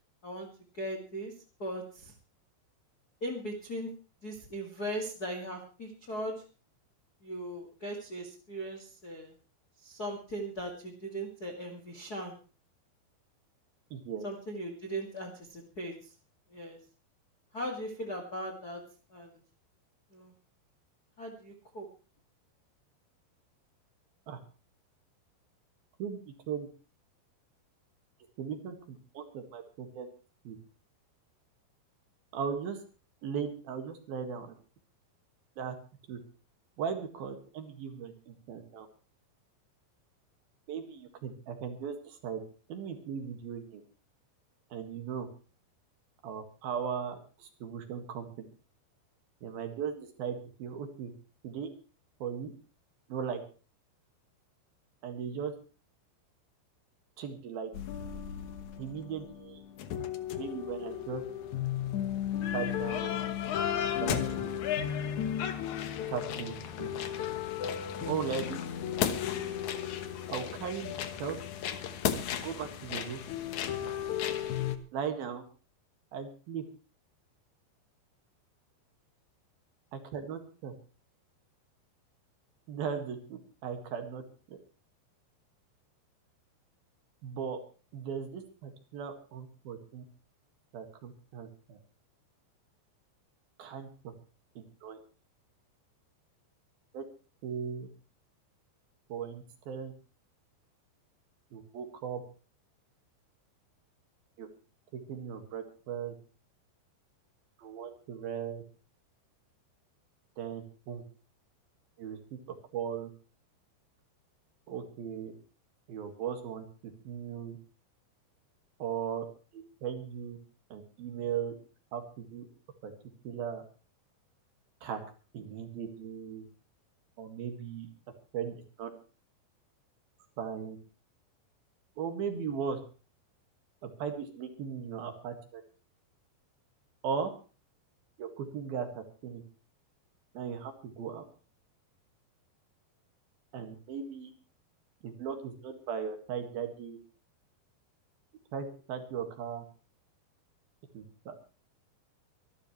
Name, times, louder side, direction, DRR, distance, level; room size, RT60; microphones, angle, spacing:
voice 1, 0.7-1.3 1.6-2.1 3.2-3.9 4.2-6.4 7.2-9.3 9.8-12.3 14.2-16.1 16.5-16.8 17.5-18.8 19.1-19.3 20.1-20.3 21.2-21.9, right 1 dB, 40° left, 3 dB, 1.4 m, -38 dB
voice 2, 13.9-14.3 24.3-24.4 26.0-26.2 26.5-26.7 28.4-30.1 30.4-30.6 32.3-32.8 33.2-34.5 35.6-35.7 36.1-36.2 36.8-38.9 40.7-42.4 42.7-43.8 44.7-45.3 46.2-48.5 49.4-51.1 51.4-51.7 52.2-52.5 53.1-53.4 55.0-55.5 57.2-57.7 58.8-59.6 60.4-61.2 62.5-63.3 64.0-64.6 66.1-66.9 68.0-68.6 70.3-71.4 72.4-73.2 74.9-75.4 76.1-76.6 79.9-80.7 82.7-84.2 84.5-84.6 87.2-87.6 87.9-90.0 90.7-91.8 93.6-94.1 94.8-95.0 96.9-97.1 97.4-97.9 99.1-99.9 101.5-102.2 104.4-104.5 104.9-106.1 107.6-108.6 110.4-111.0 112.0-112.4 112.7-113.1 114.7-115.3 115.9-116.7 117.0-117.6 118.8-119.3 119.5-120.4 120.7-121.5 121.9-122.5 122.8-122.9 123.2-123.6 124.8-125.0 125.3-126.5 127.2-127.9 128.3-128.9 130.4-130.8 132.0-132.8 133.8-135.6 137.0-137.3 138.2-139.4 140.3-141.2 143.5-144.3 145.0-147.0 148.5-149.6 150.9-151.3, right 7 dB, 60° right, 6 dB, 3.3 m, -37 dB
sound 1, 57.7-74.8, left 9 dB, 75° left, 1.8 m, -34 dB
24.5 x 13.0 x 3.2 m, 0.35 s
omnidirectional pair, 5.3 m